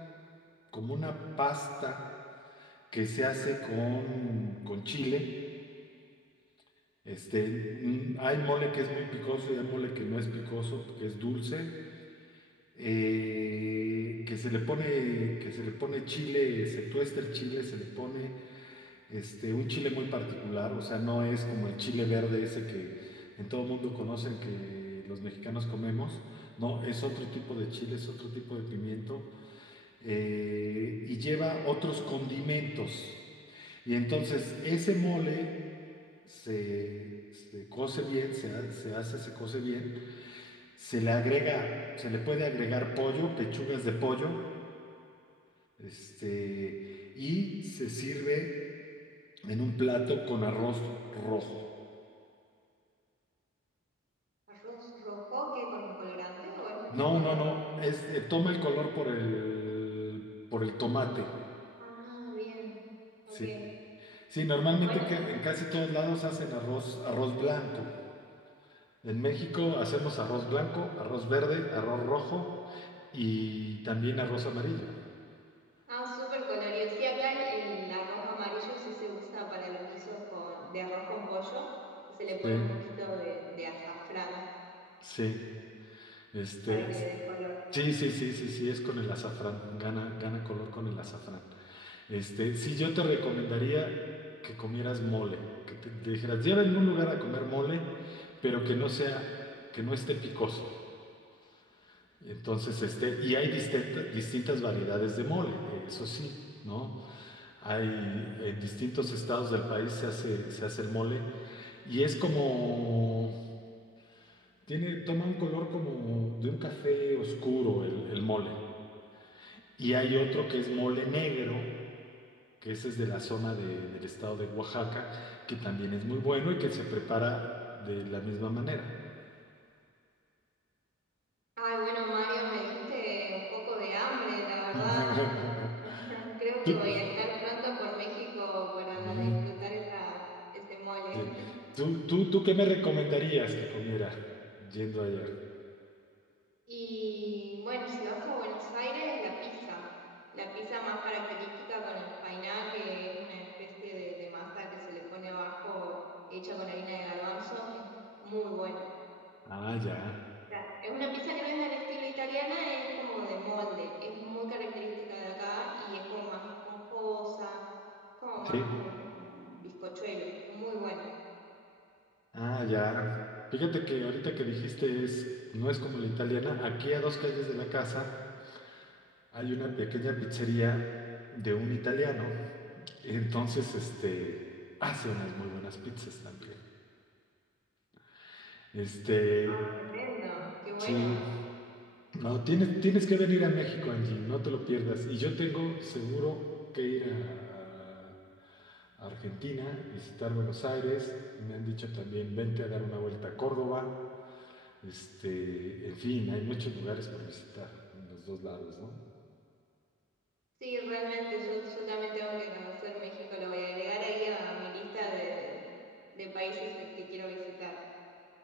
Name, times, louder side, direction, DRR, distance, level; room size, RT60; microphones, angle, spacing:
voice 1, 0.7-2.0 2.6-5.3 7.0-11.7 12.8-33.1 33.5-35.5 36.2-44.4 45.8-48.5 49.4-51.6 56.9-60.3 60.5-61.3 63.3-63.5 64.0-67.9 69.0-75.0 82.4-82.7 85.0-85.4 85.9-87.0 87.7-94.0 94.4-99.3 99.7-100.7 102.2-106.4 106.6-113.4 114.2-114.3 114.7-118.6 119.2-121.7 122.6-127.5 127.8-128.9 134.7-136.2 136.7-136.8 139.0-139.4 141.1-144.2 144.6-145.3 159.5-160.3 168.5-168.7 172.3-173.2 173.5-175.2 175.5-178.1 178.4-178.8 179.3-180.9 181.3-182.5 182.8-184.4 184.8-186.6 188.1-189.6 190.4-190.5 190.8-191.3 192.1-196.4 196.7-198.1 198.5-201.1 201.4-203.9 204.3-209.0, left 1 dB, 25° left, 2 dB, 2.6 m, -33 dB
voice 2, 54.5-57.5 61.8-62.8 63.3-63.6 64.8-65.1 75.9-81.7 82.1-84.4 86.7-87.6 131.6-135.1 135.8-140.3 140.5-141.5 141.8-141.9 146.7-149.8 150.3-156.0 156.3-157.8 158.2-158.9 160.5-167.6 168.2-171.1 189.5-191.2 210.6-215.6 216.1-217.8, right 1 dB, 50° right, 0 dB, 4.8 m, -37 dB
27.5 x 26.5 x 7.4 m, 2.6 s
head